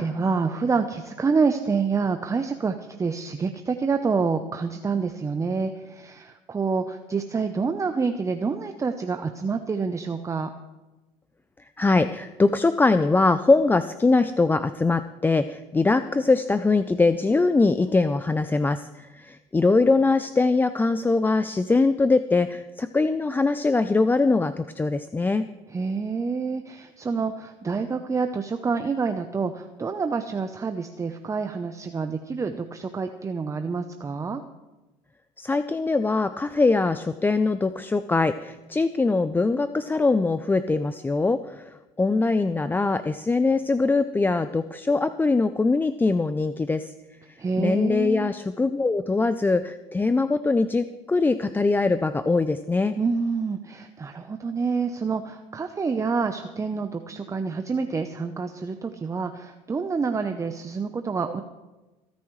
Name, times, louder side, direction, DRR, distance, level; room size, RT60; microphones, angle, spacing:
voice 1, 0.0-10.5 25.7-34.4 47.4-48.3 53.0-61.4, right 4 dB, 20° right, 7 dB, 0.8 m, -27 dB
voice 2, 11.8-25.5 35.4-41.6 42.0-46.9 47.6-52.9, left 3 dB, 15° left, 12 dB, 0.5 m, -22 dB
27.5 x 9.5 x 3.2 m, 1.1 s
supercardioid pair, 90°, 15 cm